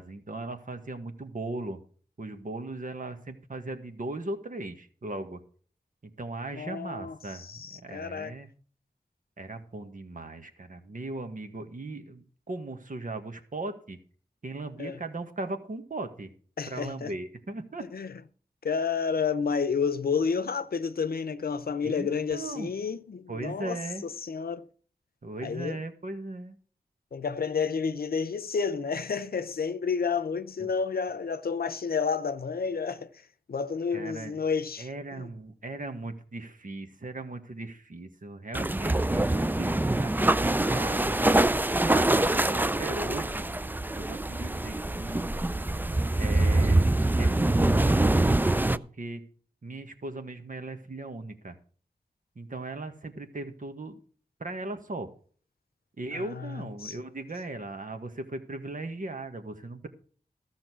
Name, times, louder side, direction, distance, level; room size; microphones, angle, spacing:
voice 1, 0.0-1.8 2.2-5.4 6.0-8.5 9.4-14.0 14.4-16.3 16.7-17.9 21.8-22.7 23.3-24.0 25.2-26.6 30.6-30.7 33.9-34.3 34.8-41.3 41.8-43.5 44.0-45.3 46.2-46.8 47.2-49.2 49.6-51.5 52.3-54.0 54.4-55.1 56.0-59.9, right 2 dB, 60° right, 1.7 m, -38 dB
voice 2, 6.5-8.3 14.8-15.0 16.6-17.1 17.9-18.1 18.6-24.7 25.4-25.8 27.1-33.1 33.5-35.3 56.1-57.0, left 5 dB, 85° left, 0.7 m, -30 dB
sound 1, 38.5-48.8, right 2 dB, 10° right, 0.4 m, -24 dB
13.5 x 6.4 x 6.2 m
wide cardioid pair, 55°, 15 cm